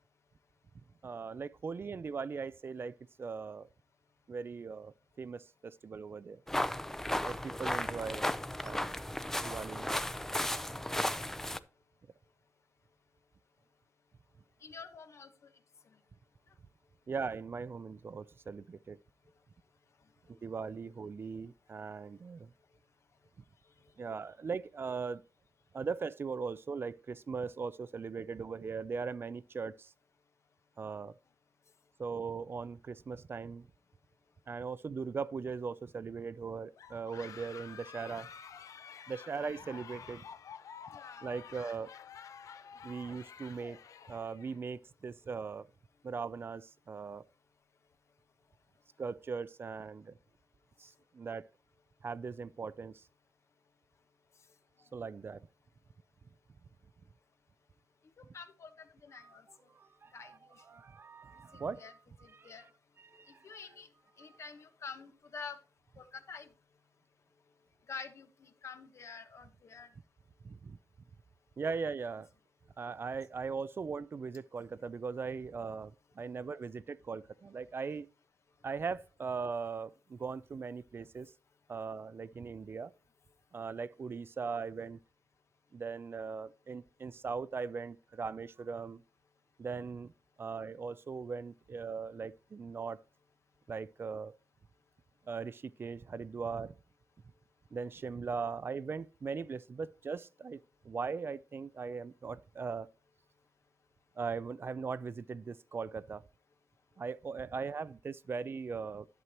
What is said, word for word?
Uh, like Holi and Diwali, I say like it's a very uh, famous festival over there. Like people enjoy uh, Diwali. Yeah. In your home also it's celebrated. No? Yeah, in my home it's also celebrated Diwali, Holi, and uh, yeah, like uh, other festival also like Christmas also celebrated over here. There are many churches. Uh, so on Christmas time, and also Durga Puja is also celebrated over uh, over there in Dashara. Dashara is celebrated Yeah. like uh, we used to make uh, we makes this uh, Ravana's uh, sculptures and that have this importance. So like that. If you come Kolkata, then I also guide you to visit What? there, visit there. If you any anytime you come to the Kolkata, I guide you to come there or there. Yeah, yeah, yeah. I I I also want to visit Kolkata because I uh, I never visited Kolkata. Like I I have uh, gone through many places uh, like in India, uh, like Odisha. I went. Then uh, in in South I went Rameshwaram. Then uh, I also went uh, like in North, like uh, uh, Rishikesh, Haridwar, then Shimla. I went many places, but just I why I think I am not uh, I won't- I have not visited this Kolkata. I I have this very uh,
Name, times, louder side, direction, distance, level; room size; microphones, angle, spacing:
voice 1, 1.0-3.7 4.3-6.4 7.2-8.3 8.6-8.9 9.4-10.1 17.1-19.0 20.3-22.5 24.0-25.2 25.7-29.9 30.8-31.1 32.0-33.7 34.5-38.3 39.1-40.2 41.2-41.9 42.8-43.8 44.1-45.7 46.0-47.3 49.0-50.2 50.8-51.4 52.0-53.0 54.9-55.4 59.1-59.4 59.7-62.7 63.0-63.6 64.3-64.4 70.4-70.8 71.6-72.3 72.8-78.1 78.6-81.3 81.7-82.9 83.5-85.0 85.7-89.0 89.6-90.1 90.4-93.0 93.7-94.4 95.3-96.7 97.7-100.6 100.8-102.9 104.2-106.2 107.0-109.1, right 5 dB, 45° right, 0.4 m, -39 dB
sound 1, 6.5-11.6, left 1 dB, 5° left, 0.6 m, -35 dB
voice 2, 14.6-15.3 40.9-41.3 58.3-58.7 59.0-59.4 60.1-60.3 61.5-61.9 62.4-62.6 63.3-63.9 64.2-65.6 66.0-66.5 67.9-69.9, left 5 dB, 60° left, 1.2 m, -47 dB
sound 2, 36.8-44.6, left 7 dB, 85° left, 0.7 m, -50 dB
11.0 x 7.5 x 2.9 m
wide cardioid pair, 115°, 6 cm